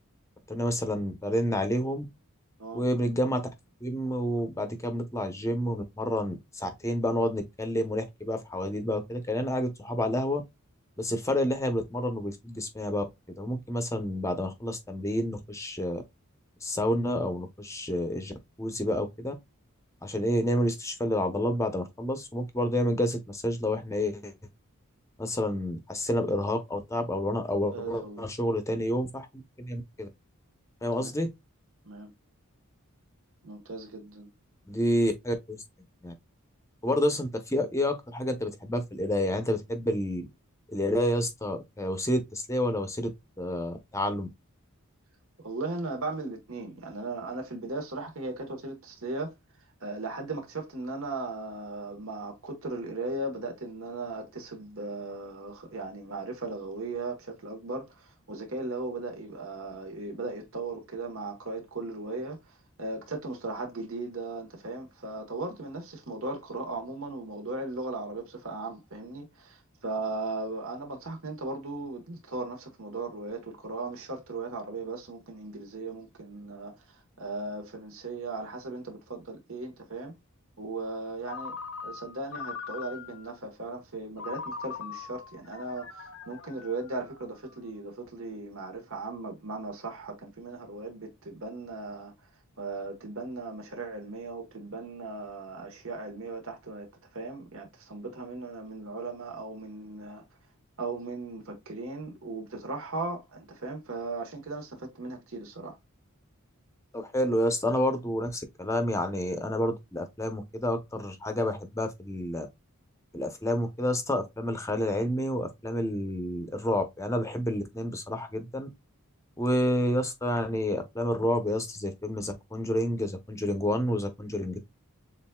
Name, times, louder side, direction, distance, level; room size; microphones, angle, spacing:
voice 1, 0.5-2.0 2.7-3.5 3.8-10.4 11.0-13.0 13.4-16.0 16.6-18.3 18.6-19.3 20.0-24.3 25.2-29.3 29.6-30.1 30.8-31.3 34.7-35.6 36.0-36.1 36.8-40.2 40.7-43.1 43.4-44.3 106.9-112.5 113.1-118.7 119.4-124.6, left 1 dB, 15° left, 0.7 m, -29 dB
voice 2, 27.7-28.3 31.0-31.1 31.8-32.1 33.4-34.3 45.4-49.3 49.8-62.4 62.8-76.8 77.2-80.1 80.6-81.6 81.8-92.1 92.6-96.9 97.1-100.2 100.8-105.8, right 2 dB, 65° right, 1.3 m, -37 dB
Ringtone, 81.3-83.3 84.2-87.5, left 5 dB, 65° left, 0.8 m, -41 dB
7.2 x 2.6 x 2.3 m
head